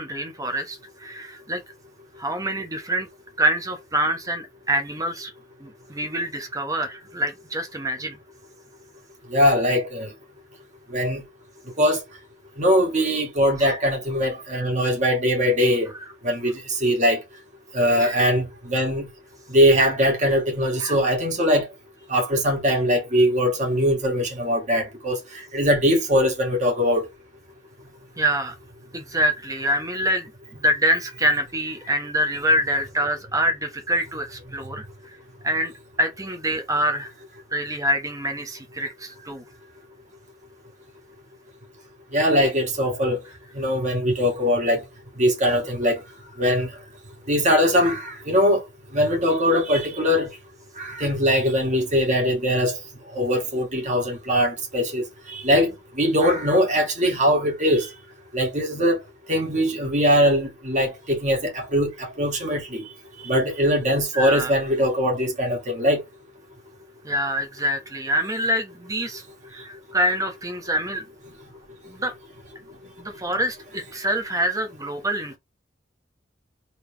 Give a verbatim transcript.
rainforest, like how many different kinds of plants and animals we will discover. Like just imagine. Yeah, like uh, when because you know we got that kind of thing when uh, noise by day by day when we see like uh, and when they have that kind of technology, so I think so like after some time like we got some new information about that because it is a deep forest when we talk about. Yeah, exactly. I mean, like the dense canopy and the river deltas are difficult to explore, and I think they are really hiding many secrets too. Yeah, like it's awful, you know, when we talk about like these kind of things, like when these are the some, you know, when we talk about a particular things, like when we say that it- there is over forty thousand plant species, like we don't know actually how it is. Like this is the thing which we are like taking as a appro- approximately, but in a dense forest Yeah, when we talk about this kind of thing, like yeah, exactly. I mean, like these kind of things. I mean, the the forest itself has a global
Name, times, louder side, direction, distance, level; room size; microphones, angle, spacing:
voice 1, 0.0-1.6 2.2-3.1 3.4-5.3 5.6-8.2 13.6-13.8 16.0-16.1 18.0-18.2 20.8-20.9 28.2-28.5 28.9-35.2 35.4-35.7 36.0-37.1 37.5-39.4 64.1-64.5 67.0-69.2 69.5-71.0 71.9-72.1 73.0-75.4, equal, 20° right, 1.2 m, -25 dB
voice 2, 9.3-10.1 10.9-11.2 11.8-12.0 12.6-15.9 16.2-17.2 17.7-19.1 19.5-21.7 22.1-25.2 25.5-27.1 42.1-43.2 43.5-44.8 45.2-46.0 46.4-46.7 47.3-48.6 48.9-50.3 50.8-52.8 53.1-57.9 58.3-59.0 59.3-62.8 63.2-66.0, equal, 40° right, 2.1 m, -21 dB
4.0 x 3.3 x 3.5 m
head